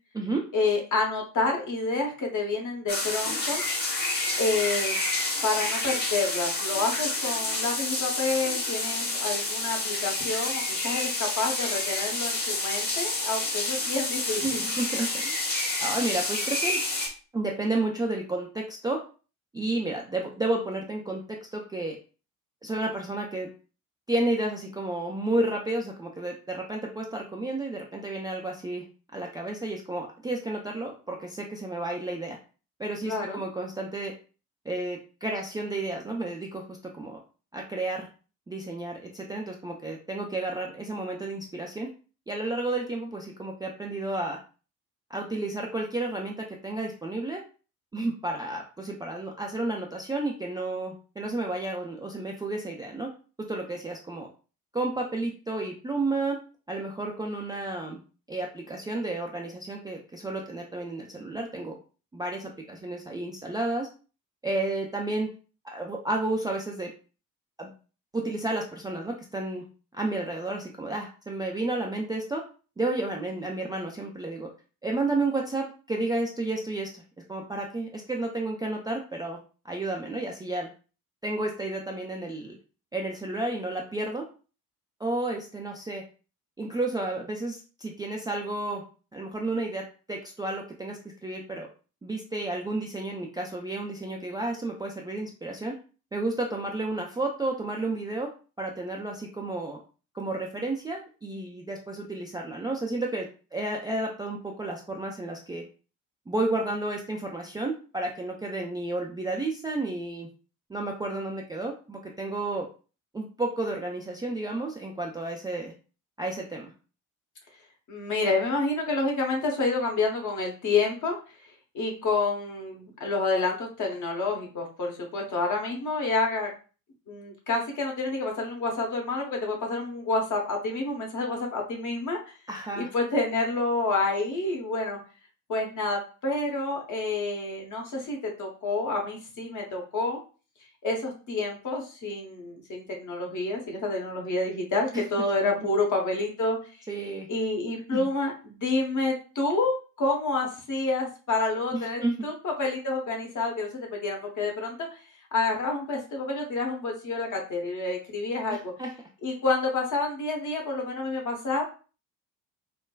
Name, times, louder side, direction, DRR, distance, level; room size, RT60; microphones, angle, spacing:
voice 1, 0.5-3.6 4.4-5.0 5.4-14.7 33.0-33.4 117.9-121.2 121.7-126.5 127.1-132.2 132.8-135.0 135.5-140.2 140.8-146.6 147.3-154.9 155.3-158.7 159.2-161.6, left 3 dB, 45° left, 1 dB, 1.0 m, -28 dB
sound 1, 2.9-17.1, left 2 dB, 25° left, 0.9 m, -29 dB
voice 2, 14.4-15.4 15.8-16.8 17.3-19.0 19.5-21.2 21.5-22.0 22.6-23.5 24.1-28.8 29.1-32.4 32.8-34.1 34.7-37.2 37.5-38.1 38.5-41.9 42.3-44.4 45.1-47.4 47.9-53.1 53.5-54.3 54.7-56.4 56.7-58.0 58.3-61.7 62.1-63.9 64.4-65.3 65.6-66.9 67.6-67.7 68.1-69.6 69.9-72.4 72.8-74.5 74.8-76.9 77.3-79.4 79.6-80.7 81.2-82.6 82.9-84.3 85.0-86.0 86.6-88.8 89.1-91.7 92.0-95.8 96.1-98.3 98.6-99.8 100.1-103.3 103.5-105.6 106.3-110.3 110.7-112.7 113.1-115.7 116.2-116.7 132.5-132.9 144.9-145.1 145.4-145.7 146.9-147.3 147.9-148.1 151.7-152.1 158.5-158.9, right 2 dB, 10° right, -1 dB, 0.4 m, -31 dB
3.3 x 2.2 x 2.2 m, 0.36 s
figure-of-eight pair, 50°, 42 cm